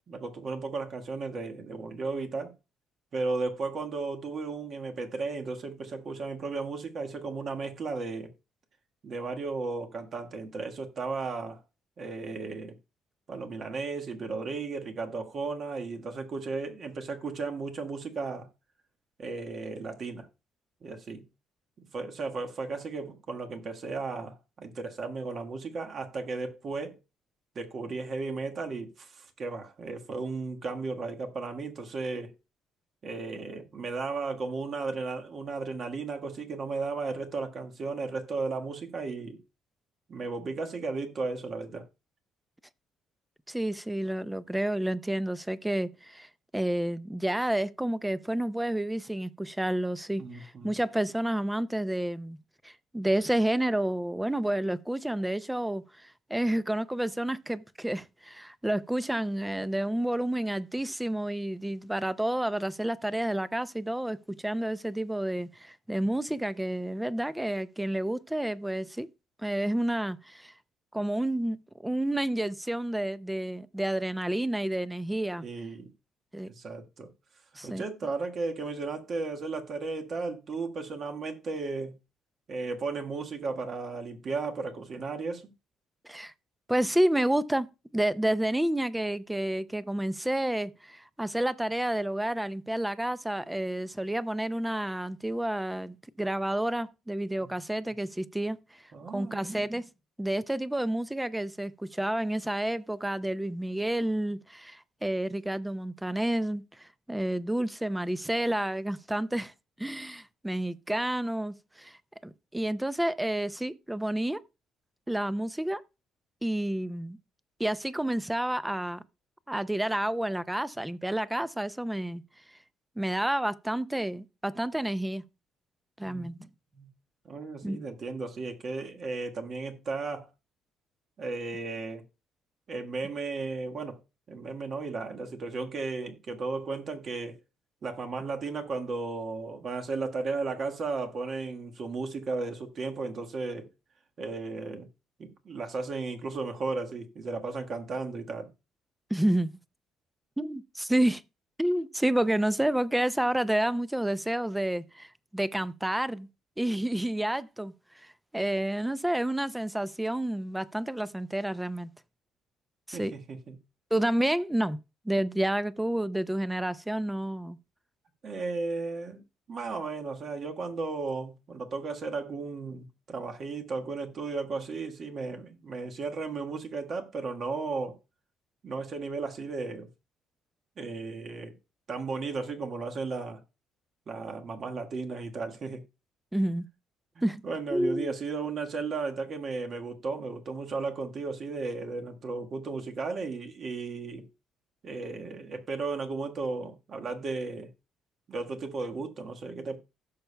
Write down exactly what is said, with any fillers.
Me acostumbré un poco a las canciones de, de Bon Jovi y tal. Pero después cuando tuve un M P tres, entonces empecé a escuchar mi propia música, hice como una mezcla de, de varios cantantes. Entre eso estaba eh, Pablo Milanés, Silvio Rodríguez, Ricardo Arjona, y entonces escuché, empecé a escuchar mucha música eh, latina y así. Fue, o sea, fue, fue casi que con lo que empecé a, a interesarme con la música hasta que después descubrí el heavy metal y pf, qué va, eh, fue un cambio radical para mí. Entonces eh, me daba como una, adrena- una adrenalina, algo así que no me daba el resto de las canciones, el resto de la música y me volví casi que adicto a eso, la verdad. Sí, sí, lo, lo creo y lo entiendo. Sé que eh, ya es como que después no puedes vivir sin escucharlo, sí. Ujú. Muchas personas amantes de, de ese género, bueno, pues lo escuchan. De hecho, eh, conozco personas que, que lo escuchan eh, de un volumen altísimo y, y para todo, para hacer las tareas de la casa y todo, escuchando ese tipo de, de música que es verdad que a quien le guste, pues sí, eh, es una como un, una inyección de, de, de adrenalina y de energía. Y Sí, exacto. sí. Concheta, ahora que, que mencionaste hacer las tareas y tal, ¿tú personalmente eh, pones música para limpiar, para cocinar y eso? Pues sí, me gusta. De- desde niña que, que, que comencé a hacer la tarea del hogar, a limpiar la casa, eh, solía poner una antigua grabadora de videocasete que existía, con Ah, casetes de este tipo de música que se escuchaba en esa época, de Luis Miguel, eh, Ricardo Montaner, eh, Dulce, Marisela, cantantes mexicanos. Y entonces eh, sí, lo ponía, la música, y, y así comenzaba a, a tirar agua en la casa, a limpiar la casa. Eso me, me daba bastante, bastante energía, realmente. ah, sí, Mm. te entiendo, sí, es que eh, también está eh, el meme, bueno, el meme no, y la, la situación que, que todos cuentan que las mamás latinas cuando van a hacer las tareas de la casa ponen su música de sus tiempos, entonces eh, y- las hacen incluso mejor así, y se la pasan cantando y tal. Sí, sí, porque no sé, porque a esa hora te da muchos deseos de, de cantar y, y alto. Eh, no sé, es una sensación bastante placentera realmente. Sí. ¿Tú también? No. De, ya que tú, de tu generación, no. Eh, más o menos, o sea, yo cuando, cuando toca hacer algún trabajito, algún estudio, algo así, sí, me, me encierro en mi música y tal, pero no, no ese nivel así de eh, tan bonito así como lo hacen la- las mamás latinas y tal. Ujú. Bueno, Judy, ha sido una charla, la verdad que me, me gustó, me gustó mucho hablar contigo así de, de nuestros gustos musicales y, y, eh, espero en algún momento hablar de, de otro tipo de gusto, no sé, ¿qué te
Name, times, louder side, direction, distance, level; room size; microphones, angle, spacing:
voice 1, 0.1-2.5 3.1-8.3 9.0-11.6 12.0-12.7 13.3-18.5 19.2-20.3 20.8-21.3 21.8-27.0 27.5-32.3 33.0-39.4 40.1-41.9 50.2-50.7 75.4-75.9 76.5-77.1 77.6-81.9 82.5-85.5 97.4-97.5 98.9-99.7 126.0-126.4 126.7-126.9 127.2-130.3 131.2-132.0 132.7-134.0 134.3-137.4 137.8-143.7 144.2-144.9 145.2-148.5 162.9-163.6 168.2-169.2 169.5-178.0 178.6-179.9 180.8-181.5 181.9-183.4 184.1-185.8 187.1-194.3 194.8-197.7 198.3-199.8, right 4 dB, 45° right, 1.4 m, -35 dB
voice 2, 43.5-46.3 46.5-52.4 52.6-69.1 69.4-70.5 70.9-75.4 76.3-76.5 77.6-77.8 86.0-86.3 86.7-87.7 87.9-98.6 99.1-99.9 100.2-109.5 109.8-112.0 112.2-114.4 115.1-115.8 116.4-117.2 117.6-119.0 119.5-122.2 123.0-125.2 126.0-126.5 127.6-127.8 149.1-149.6 150.4-151.2 151.6-156.3 156.6-157.7 158.0-161.9 162.9-163.1 163.9-164.8 165.1-167.6 186.3-186.6 187.2-187.4 187.7-188.1, right 1 dB, 5° right, 0.5 m, -30 dB
16.0 x 6.8 x 2.2 m
cardioid pair, 115°, 0 cm